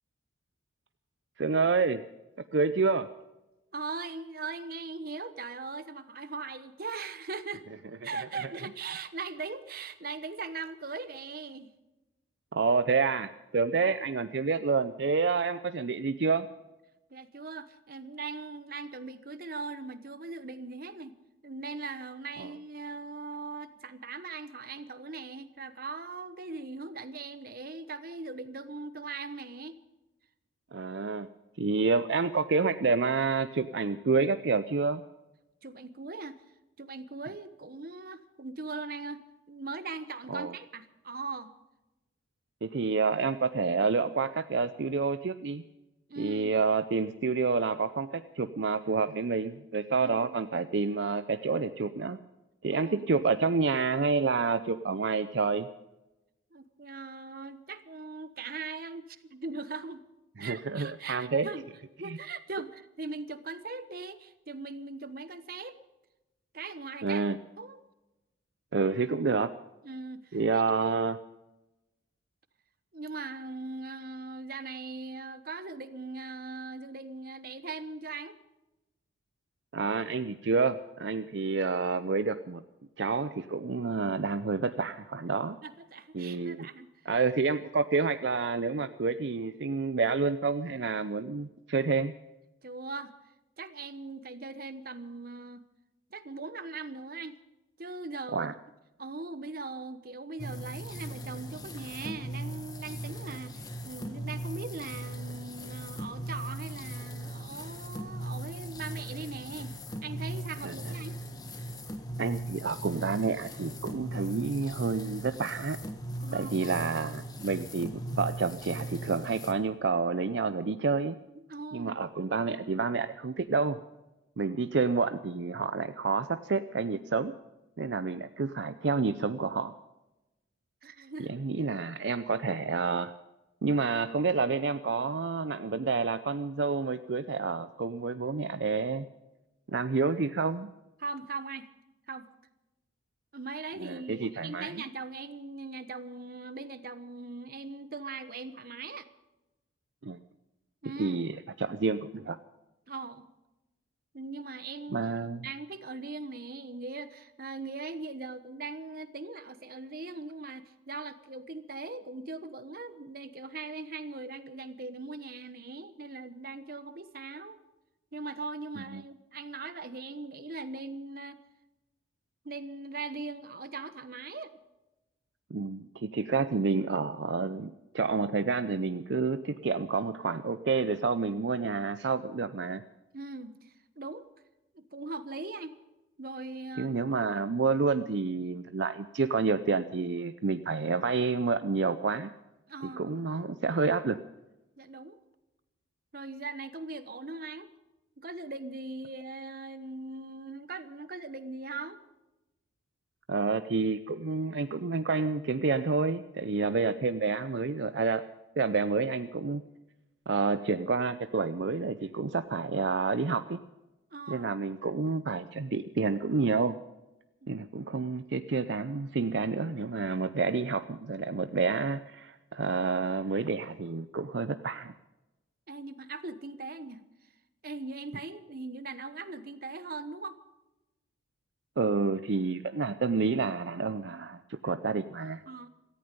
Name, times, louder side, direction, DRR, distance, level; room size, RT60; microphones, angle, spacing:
voice 1, 1.4-2.0 2.5-3.1 12.5-16.5 22.4-22.5 30.7-31.3 31.6-35.0 40.3-40.5 42.6-45.6 46.2-52.2 52.6-55.7 60.4-61.5 62.0-62.2 67.0-67.4 68.7-69.5 70.3-71.2 79.7-82.6 83.0-85.6 86.1-86.7 87.1-92.1 98.3-98.5 110.6-110.7 112.2-115.8 116.3-121.2 121.7-123.8 124.4-127.3 127.8-129.7 131.2-133.1 133.6-139.1 139.7-140.7 143.8-144.7 150.0-150.2 151.0-151.3 151.6-152.4 154.9-155.5 168.9-169.0 175.5-182.8 186.8-192.3 193.0-194.2 203.3-208.2 208.6-209.6 210.3-213.6 214.3-216.8 217.5-224.9 231.8-235.4, right 4 dB, 75° right, 12 dB, 0.6 m, -29 dB
voice 2, 3.7-7.7 8.0-11.7 13.8-14.1 17.1-21.2 21.4-29.8 35.6-36.4 36.8-41.5 46.1-46.5 50.0-50.2 52.7-53.1 56.5-60.0 60.4-61.7 62.0-65.8 66.5-67.2 67.6-67.8 69.8-70.6 72.9-78.4 85.6-86.9 92.6-93.1 93.6-95.6 96.1-97.4 97.8-98.5 99.0-109.8 110.0-111.1 116.2-116.8 121.5-121.9 130.8-131.3 141.0-141.7 142.1-142.3 143.3-149.1 150.8-151.2 152.9-153.3 154.1-155.1 155.4-167.6 168.1-171.4 172.4-174.5 183.1-184.2 184.7-185.8 186.2-186.9 192.7-193.2 194.8-195.2 196.1-197.7 198.2-202.0 214.1-214.5 217.4-217.5 225.7-227.1 227.6-230.4 235.5-235.7, right 3 dB, 55° right, 13 dB, 1.1 m, -40 dB
sound 1, 100.4-119.5, right 1 dB, 20° left, 1.4 m, -39 dB
17.5 x 14.5 x 5.3 m, 0.98 s
head